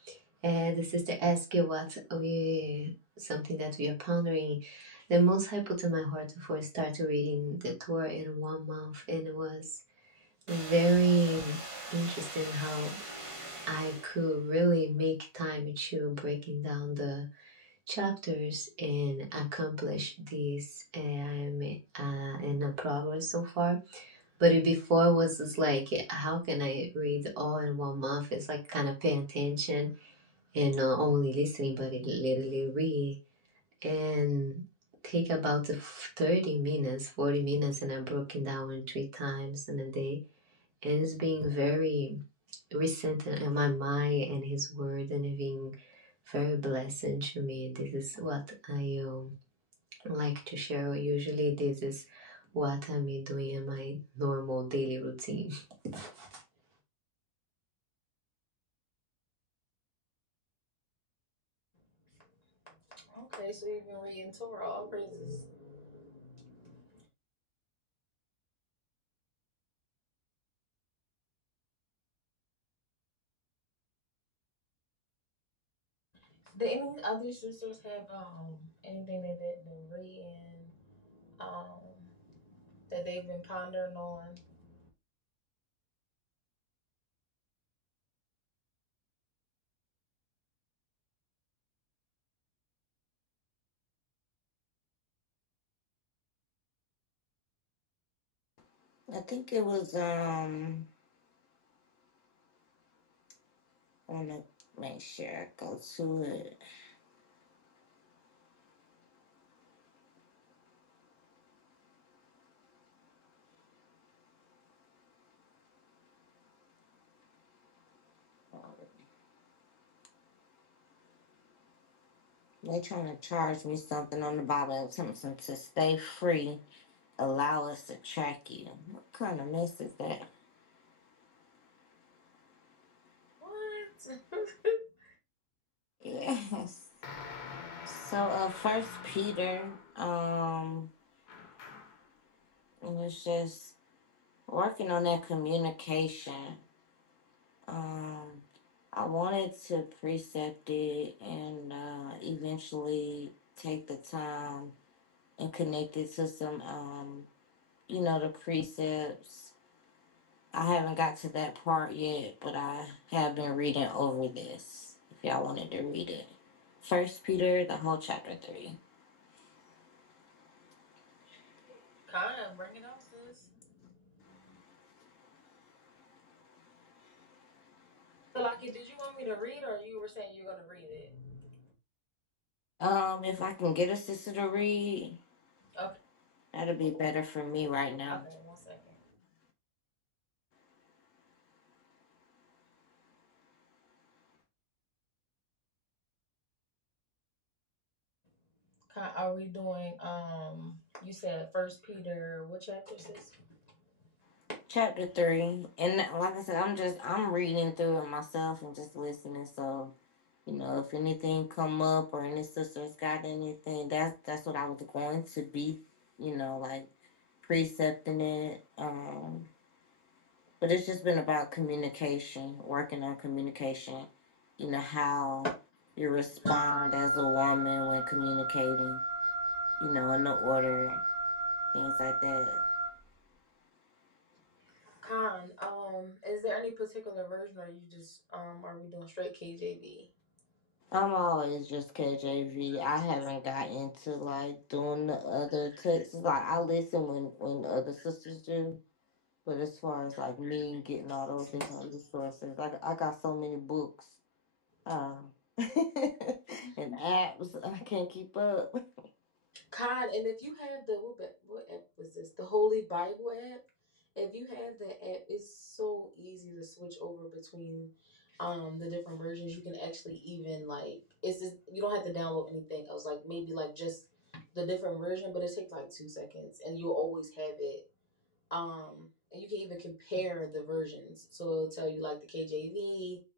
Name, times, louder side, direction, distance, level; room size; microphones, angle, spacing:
voice 1, 0.4-2.9 3.2-9.6 10.5-11.6 11.9-13.0 13.7-30.1 30.5-33.2 33.8-34.6 35.0-40.2 40.8-42.2 42.7-46.0 46.3-49.3 50.0-55.6 55.9-56.4, equal, 75° right, 1.7 m, -31 dB
sound 1, 10.5-14.5, right 2 dB, 30° right, 0.6 m, -43 dB
voice 2, 63.1-67.0 76.5-80.8 81.1-84.8 133.4-135.1 172.1-173.5 174.3-174.6 178.3-181.7 185.7-186.0 188.1-188.9 198.9-203.4 226.4-226.6 234.8-240.1 242.7-242.8 250.1-250.2 251.4-251.7 256.6-256.7 259.7-263.6 264.2-271.0 271.2-274.0 274.5-277.8 278.5-283.2, left 1 dB, 35° left, 0.7 m, -38 dB
voice 3, 99.1-100.9 104.1-104.4 104.8-106.9 118.5-118.8 122.6-126.8 127.2-130.3 136.0-136.8 137.9-140.9 142.8-143.7 144.5-146.6 147.7-148.4 148.9-153.3 153.6-154.7 155.4-157.3 157.9-159.5 160.5-166.4 166.8-168.8 169.3-169.7 170.9-171.9 175.0-175.1 177.0-177.3 182.8-185.2 186.5-188.2 204.7-209.9 210.5-215.8 216.2-216.9 217.5-219.5 220.6-224.1 224.6-225.5 226.0-229.0 229.8-231.0 231.7-232.6 240.9-248.8 249.5-254.1 254.9-255.3 255.6-258.8, left 5 dB, 70° left, 0.8 m, -33 dB
sound 2, 137.0-140.1 141.3-142.1, left 6 dB, 85° left, 1.3 m, -46 dB
Wind instrument woodwind instrument, 226.5-232.9, right 2 dB, 50° right, 1.3 m, -32 dB
3.8 x 2.6 x 3.1 m
omnidirectional pair, 1.6 m